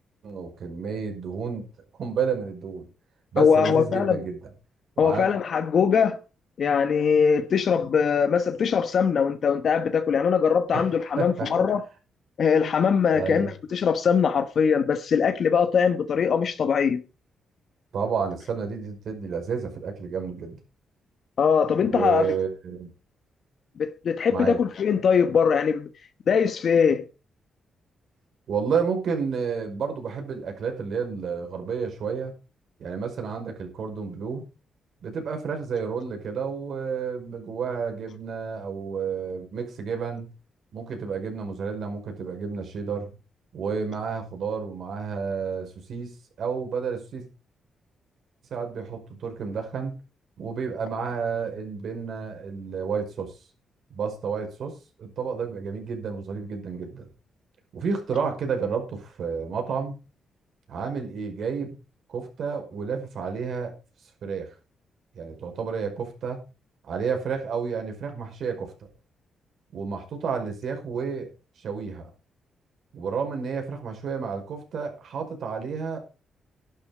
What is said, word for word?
وكمية دهون قنبلة من الدهون، هو بس هو لذيذ جدا فعلا جدا. هو وعن فعلا حجوجة. يعني بتشرب آه، مثلا بتشرب سمنة وانت وانت قاعد بتاكل. يعني انا جربت عنده الحمام في مرة. آه، الحمام آه، ايوه كأنك بتشرب سمنة حرفيا، بس الاكل بقى طعم بطريقة مش طبيعية. طبعا السمنة دي دي بتدي لذاذة في الأكل جامد جدا. اه، طب انت ح- ومعاك. بت- بتحب تاكل فين طيب بره؟ يعني دايس في ايه؟ والله ممكن آه، برضو بحب الأكلات اللي هي الغربية شوية. يعني مثلا عندك الكوردون بلو، بتبقى فراخ زي رول كده وجواها جبنة أو آه، ميكس جبن. ممكن تبقى جبنة موزاريلا، ممكن تبقى جبنة شيدر، ومعاها خضار ومعاها سوسيس، أو بدل السوسيس ساعات بيحطوا ترك مدخن، وبيبقى معاها البنة الوايت صوص، باستا وايت صوص. الطبق ده بيبقى جميل جدا وظريف جدا جدا. وفي اختراع كده جربته في مطعم، عامل ايه، جايب كفتة ولافف عليها فراخ. يعني تعتبر هي كفتة عليها فراخ، او يعني فراخ محشية كفتة، ومحطوطة على السياخ وشويها. وبالرغم ان هي فراخ مشوية مع الكفتة، حاطط عليها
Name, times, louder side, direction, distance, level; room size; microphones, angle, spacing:
voice 1, 0.2-1.6 2.0-2.9 3.3-4.4 5.0-5.3 10.7-10.9 11.2-11.7 13.1-13.5 17.9-20.6 21.9-22.9 24.3-24.6 28.5-32.3 32.8-34.4 35.0-40.3 40.7-43.1 43.5-46.1 46.4-47.2 48.5-49.9 50.4-53.3 53.9-54.7 55.0-57.1 57.7-60.0 60.7-61.8 62.1-63.7 64.2-64.5 65.1-66.4 66.9-68.7 69.7-71.3 71.6-72.1 72.9-76.0, right 6 dB, 65° right, 5.3 m, -30 dB
voice 2, 3.4-4.2 5.0-6.2 6.6-11.8 12.4-17.0 21.4-22.3 23.8-25.9 26.3-27.0, left 6 dB, 60° left, 1.1 m, -21 dB
11.5 x 10.5 x 4.9 m
cardioid pair, 95°, 0 cm